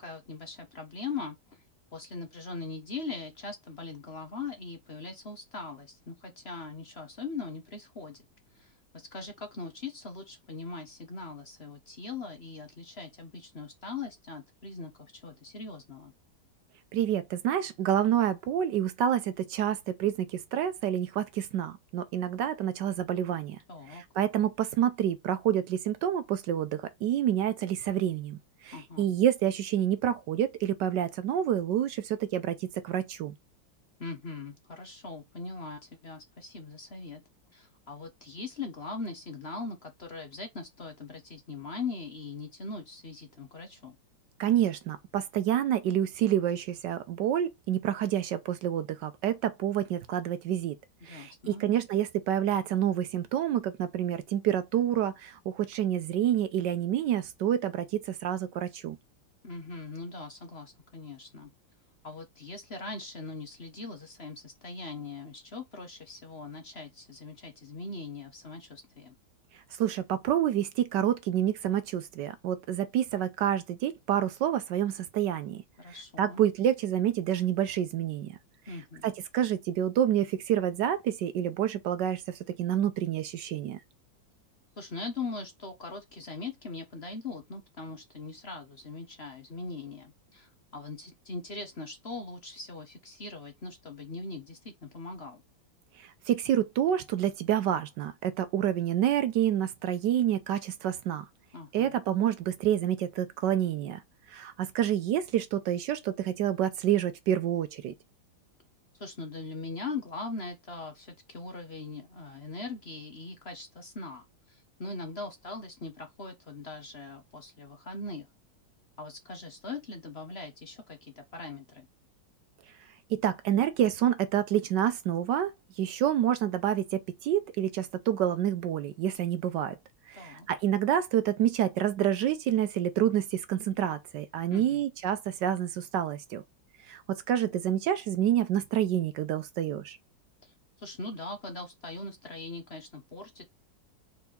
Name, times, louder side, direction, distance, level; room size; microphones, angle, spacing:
voice 1, 0.0-1.4 1.9-8.3 8.5-16.1 23.7-24.0 28.7-29.1 34.0-37.2 37.5-44.0 51.0-51.7 59.4-61.5 62.0-69.1 75.8-76.4 78.7-79.1 84.8-95.4 101.5-102.0 108.9-118.3 119.0-121.9 130.2-130.5 134.5-134.9 140.4-143.5, left 3 dB, 40° left, 1.2 m, -41 dB
voice 2, 16.9-23.6 23.9-28.4 28.6-33.3 44.4-50.8 51.0-59.0 69.8-75.6 75.9-78.3 79.0-83.8 96.0-101.3 101.7-104.0 104.3-107.9 123.1-129.8 130.1-136.4 136.9-140.0, right 10 dB, 75° right, 1.2 m, -28 dB
4.7 x 4.5 x 5.1 m
omnidirectional pair, 2.1 m